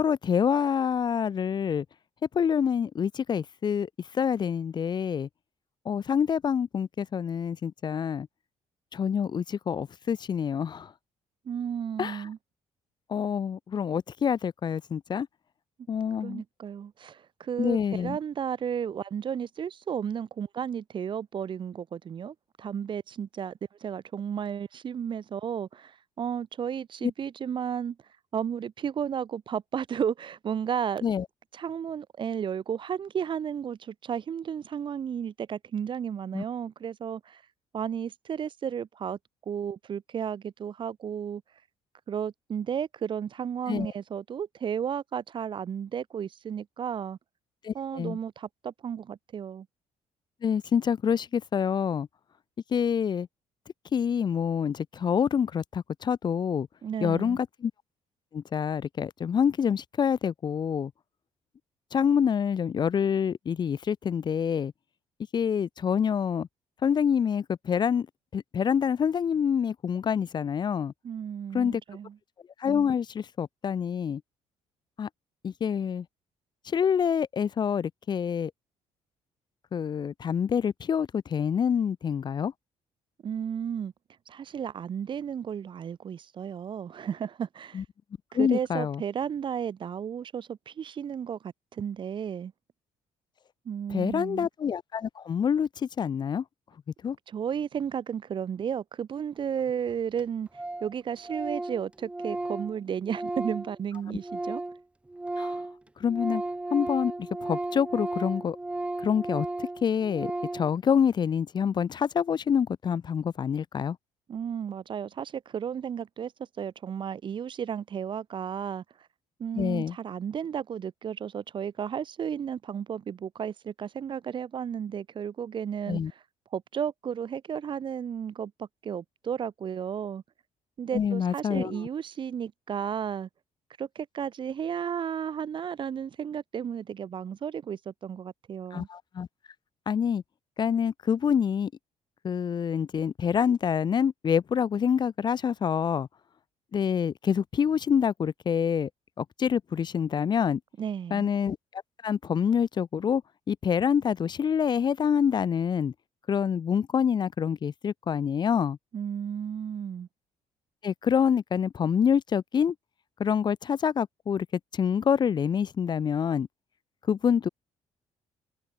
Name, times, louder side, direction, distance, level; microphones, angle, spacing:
voice 1, 0.0-1.8 2.3-5.3 5.8-8.3 8.9-10.9 12.0-12.3 13.1-15.3 15.9-16.4 17.6-18.2 27.0-27.1 31.0-31.2 36.3-36.4 43.7-43.9 47.6-48.2 50.4-52.1 52.7-53.3 53.9-56.7 57.0-57.7 58.3-60.9 61.9-64.7 65.3-66.5 66.8-68.1 68.3-70.9 71.5-71.8 72.6-74.2 75.0-75.1 75.4-76.0 76.6-78.5 79.7-82.5 87.7-87.8 88.3-89.0 93.9-96.4 97.0-97.2 105.4-105.6 106.0-106.4 106.7-108.6 109.0-114.0 119.5-119.9 125.9-126.1 130.9-131.9 138.7-139.3 139.9-140.2 140.6-141.7 142.2-146.1 146.7-148.9 149.2-150.6 151.1-153.2 153.5-155.9 156.3-158.8 160.8-162.7 163.2-164.5 164.7-166.5 167.1-167.5, left 7 dB, 40° left, 1.5 m, -26 dB
voice 2, 11.4-12.4 16.2-28.0 28.3-31.0 31.5-37.4 37.7-39.2 39.5-41.4 42.1-47.2 47.7-49.7 56.8-57.4 71.0-72.2 83.2-83.9 84.3-87.8 88.3-92.5 93.6-94.5 97.3-100.5 100.8-104.6 114.3-116.3 116.6-118.8 119.4-126.0 126.5-130.2 130.8-133.3 133.8-138.9 150.8-151.3 158.9-160.1, right 8 dB, 45° right, 4.2 m, -33 dB
Organ, 99.6-99.7 99.9-100.0 100.2-100.3 100.5-100.9 101.2-104.8 105.1-110.7, right 2 dB, 10° right, 1.0 m, -34 dB
cardioid pair, 130°, 12 cm